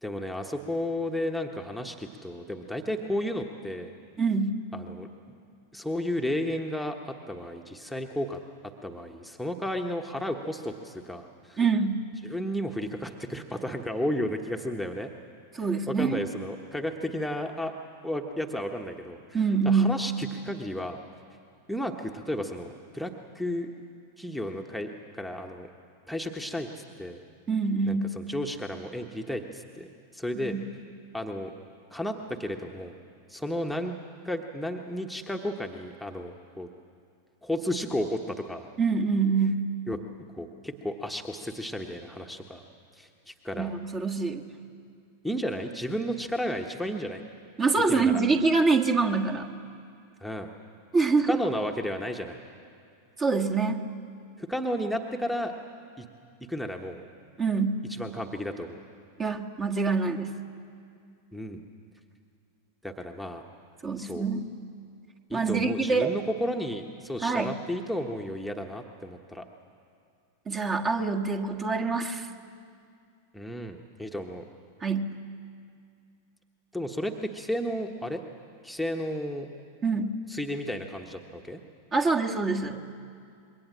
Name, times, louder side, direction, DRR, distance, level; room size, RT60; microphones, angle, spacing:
voice 1, 0.0-3.9 4.7-5.1 5.7-11.6 12.2-15.1 15.6-17.7 18.0-21.0 21.7-23.7 24.2-25.7 26.1-26.7 27.0-27.2 27.8-30.5 31.1-31.5 31.9-32.9 33.3-33.9 34.2-36.7 37.4-38.7 39.9-40.0 40.3-42.6 42.9-43.7 45.2-47.2 47.9-48.2 50.2-50.5 51.3-52.4 54.4-55.5 56.0-56.1 56.4-57.0 57.9-58.8 61.3-61.6 62.8-63.4 64.0-64.3 65.3-69.4 73.3-74.4 76.7-78.2 78.6-79.5 80.3-81.6, equal, ahead, 2 dB, 1.3 m, -33 dB
voice 2, 4.2-4.6 11.6-12.0 15.5-16.2 19.3-20.0 27.5-28.1 30.3-30.6 38.8-39.6 43.5-44.4 47.6-49.5 50.9-51.4 53.2-53.8 57.4-57.8 59.2-60.3 63.8-64.4 65.3-66.1 67.2-67.5 70.5-72.3 74.8-75.1 79.8-80.1 81.9-82.8, right 4 dB, 25° right, 2 dB, 1.7 m, -25 dB
26.5 x 22.5 x 7.6 m, 2.4 s
figure-of-eight pair, 90°, 0 cm